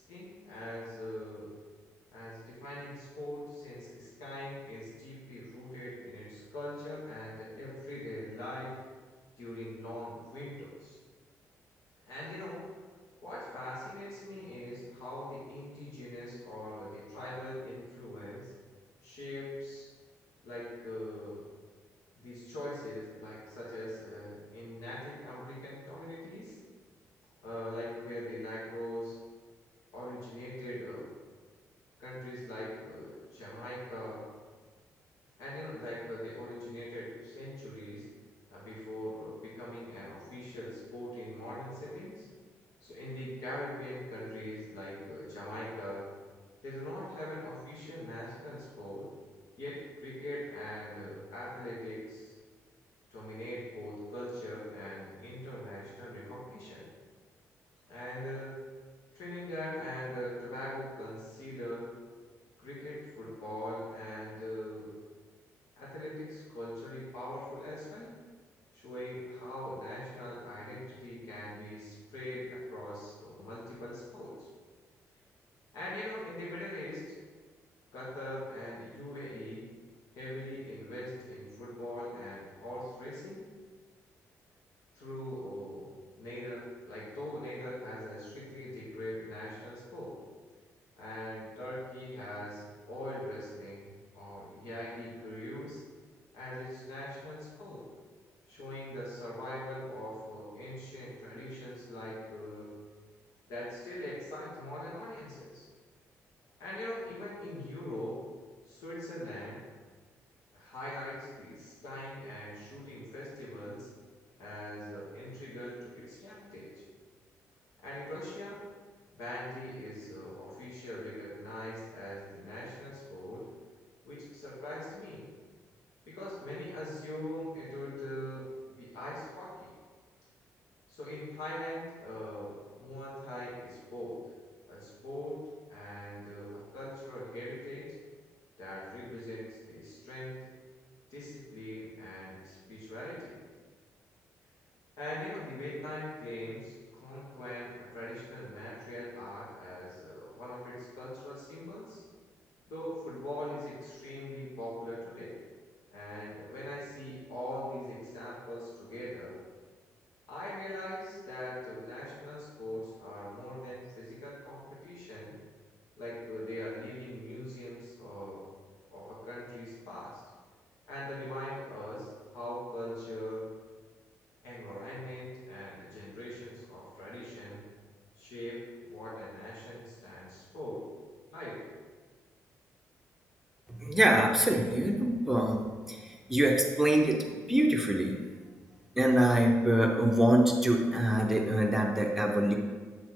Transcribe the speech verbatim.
See, as uh, as defining sport, since skiing is deeply rooted in its culture and everyday life during long winters. And you know, what fascinates me is how the indigenous or the tribal influence shapes like uh, these choices, like such as uh, in Native American communities, uh, like where the lacrosse originated, uh, countries like uh, Jamaica, and you know, like uh, they originated centuries uh, before becoming an official sport in modern settings. So, in the Caribbean countries like uh, Jamaica, they do not have an official national sport, yet cricket and uh, athletics dominate both culture and international recognition. And uh, Trinidad and uh, Tobago consider cricket, football, and uh, athletics culturally powerful as well, showing how national identity can be spread across uh, multiple sports. And you know, in the Middle East, Qatar and U A E heavily invest in football and horse racing through uh, neither, like though neither has a strictly declared national sport. And Turkey has oil wrestling or Yagi Greaves as its national sport, showing the survival of uh, ancient traditions like uh, that still excite modern audiences. And you know, even in Europe, Switzerland highlights the skiing and shooting festivals as uh, integral to its heritage. And in Russia, bandy is uh, officially recognized as the national sport, which surprised me because many assume it would uh, be ice hockey. So in Thailand, uh, Muay Thai is both a sport and uh, a cultural heritage that represents the strength, discipline, and spirituality. And you know, the Vietnam claims Khon traditional martial art as uh, one of its cultural symbols, though football is extremely popular today. And when I see all these examples together, I realize that uh, national sports are more than physical competition, like uh, they are living museums of, of a country's past. And they remind us how culture, environment, and generations of tradition shape what a nation stands for. Right? Yeah, absolutely. You know, uh, you explained it beautifully. And I uh, want to add uh, that the evolution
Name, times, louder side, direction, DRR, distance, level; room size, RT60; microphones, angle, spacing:
voice 1, 0.0-1.5 2.1-8.8 9.4-11.0 12.1-12.6 13.2-18.5 19.0-19.9 20.4-21.5 22.2-26.6 27.4-29.2 29.9-31.1 32.0-34.2 35.4-38.1 38.5-42.3 42.8-46.1 46.6-49.1 49.6-52.4 53.1-56.9 57.9-58.6 59.1-61.9 62.6-64.9 65.8-68.2 68.7-74.5 75.7-77.2 77.9-79.7 80.1-83.4 84.9-85.9 86.2-90.2 91.0-95.8 96.3-97.9 98.5-102.7 103.5-105.7 106.6-108.3 108.6-109.6 110.5-113.9 114.4-116.9 117.8-118.6 119.2-123.5 124.0-125.3 126.0-128.5 128.8-129.7 130.9-134.2 134.7-135.4 135.7-138.0 138.6-140.5 141.1-143.4 145.0-146.8 147.0-152.0 152.7-155.4 155.9-159.4 160.3-165.4 166.0-168.4 168.9-170.2 170.9-173.5 174.4-177.6 178.1-180.8 181.3-181.6, left 1 dB, 85° left, -6 dB, 1.9 m, -42 dB
voice 2, 183.8-185.6 185.9-187.2 187.5-188.2 189.0-192.6, right 1 dB, 5° right, 0 dB, 0.7 m, -25 dB
7.7 x 4.2 x 4.6 m, 1.4 s
cardioid pair, 115°, 6 cm